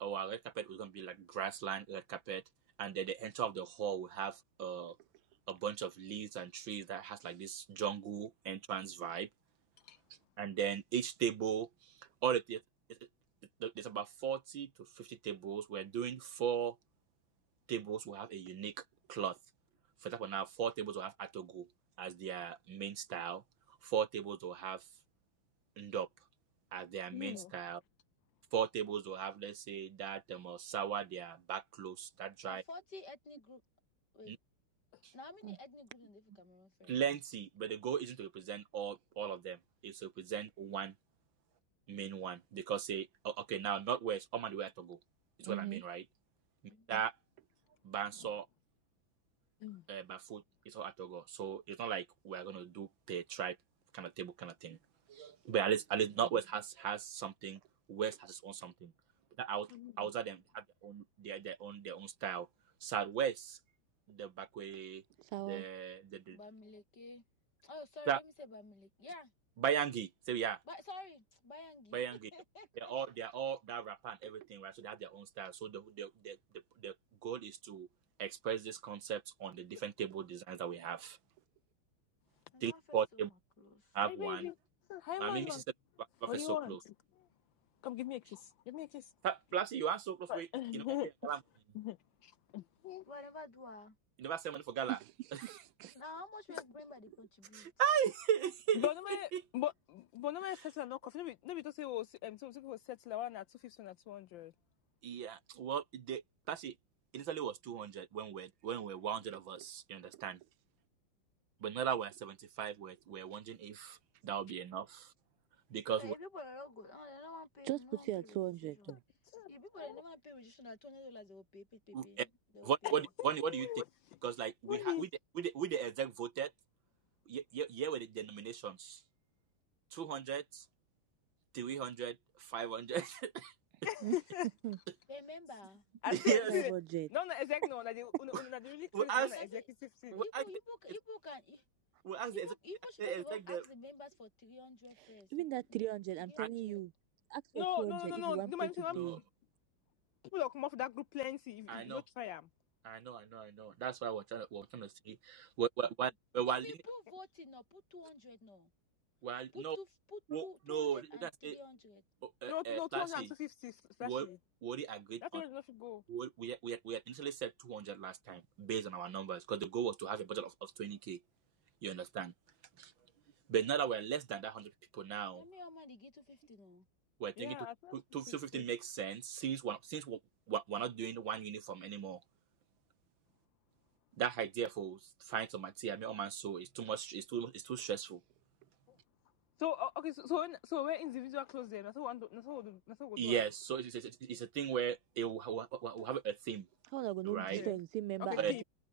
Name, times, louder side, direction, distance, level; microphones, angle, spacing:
voice 1, 0.0-2.4 2.8-5.0 5.5-9.3 10.4-11.9 12.2-12.6 12.9-13.0 13.6-16.8 17.7-18.7 19.1-19.4 20.0-21.7 22.0-23.4 23.8-24.8 25.8-26.1 26.7-27.8 28.5-32.6 34.3-34.4 35.0-35.1 36.9-40.9 41.9-45.0 45.4-46.1 46.9-47.1 47.8-48.5 49.9-53.6 53.9-54.8 55.1-57.6 57.9-58.9 59.4-59.7 60.0-62.5 62.8-63.6 64.1-65.0 65.5-66.4 68.1-68.2 69.6-70.6 71.9-72.3 72.8-76.4 76.8-77.0 77.2-77.9 78.2-81.2 82.6-83.3 83.9-84.5 85.2-85.6 86.2-86.8 89.2-90.5 90.7-90.8 91.2-91.4 94.2-95.0 95.3-95.6 97.5-98.9 99.3-99.4 105.0-106.2 106.5-106.8 107.1-110.4 111.6-114.0 114.2-115.1 115.7-116.1 121.9-122.3 122.6-123.7 124.2-125.1 125.4-126.5 127.3-129.0 129.9-130.7 131.5-133.5 136.1-136.5 138.3-138.4 138.9-139.3 140.1-140.4 142.0-142.5 143.0-143.6 146.4-146.5 148.9-149.2 151.7-152.0 152.8-156.7 159.2-159.8 160.3-161.6 162.2-163.3 164.0-164.3 164.6-165.4 166.1-171.2 171.8-172.3 172.8-172.9 173.5-175.4 177.2-177.6 177.9-180.2 180.5-182.2 184.2-188.2 193.2-196.7 197.3-197.7 198.4-198.5, right 8 dB, 65° right, 2.1 m, -38 dB
voice 2, 27.1-27.5 49.6-49.8 59.7-60.1 84.0-84.5 84.9-85.6 86.3-86.8 87.8-89.1 90.3-91.1 91.7-92.0 92.2-93.0 98.7-104.5 119.3-119.5 119.8-119.9 123.4-123.8 124.7-125.0 133.8-134.5 136.0-136.7 137.1-139.5 140.0-140.2 147.6-149.0 150.3-152.5 162.5-164.4 165.2-166.0 177.4-177.9 178.3-178.6 189.6-193.4 197.6-197.7 198.2-198.6, left 13 dB, 75° left, 1.2 m, -40 dB
voice 3, 32.4-33.6 34.1-34.3 35.1-36.9 46.7-46.9 66.3-67.2 67.6-69.3 70.7-72.0 72.3-72.9 82.5-83.3 83.6-84.0 93.1-94.0 95.9-97.7 116.0-119.0 119.5-122.3 122.5-123.0 135.1-135.8 139.4-139.6 140.1-141.6 142.3-145.8 146.3-146.8 156.5-158.7 159.5-162.0 175.3-176.9, left 2 dB, 50° left, 7.3 m, -50 dB
voice 4, 45.4-45.8 65.2-65.7 94.9-95.0 95.4-95.9 110.1-110.2 117.7-119.0 134.0-134.2 134.6-134.8 136.1-137.1 145.3-146.9 147.3-148.7 149.0-149.2 196.9-198.6, right 16 dB, 90° right, 1.6 m, -39 dB
omnidirectional pair, 2.3 m